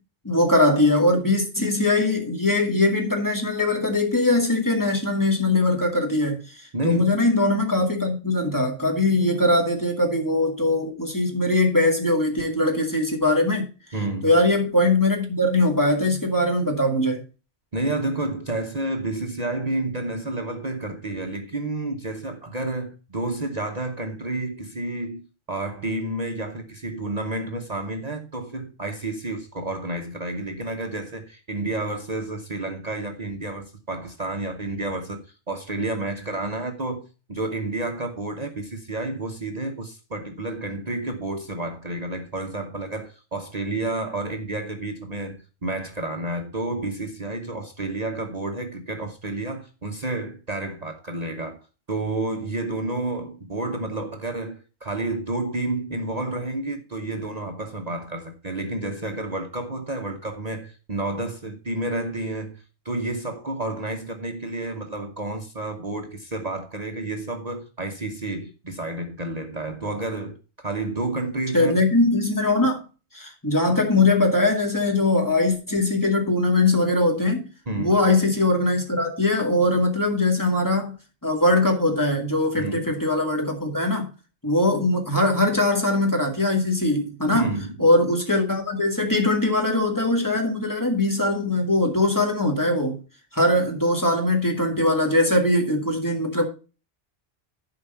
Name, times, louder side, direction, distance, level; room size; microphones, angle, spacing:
voice 1, 0.2-13.7 14.2-17.2 71.5-72.8 73.1-77.5 77.8-81.0 81.2-84.1 84.4-87.5 87.8-93.0 93.3-96.5, left 2 dB, 15° left, 2.2 m, -21 dB
voice 2, 6.7-7.2 13.9-14.3 17.7-25.2 25.5-37.0 37.3-71.8 77.7-78.0 82.6-82.8 87.3-87.7, right 2 dB, 35° right, 1.1 m, -30 dB
11.0 x 4.9 x 5.6 m
omnidirectional pair, 1.2 m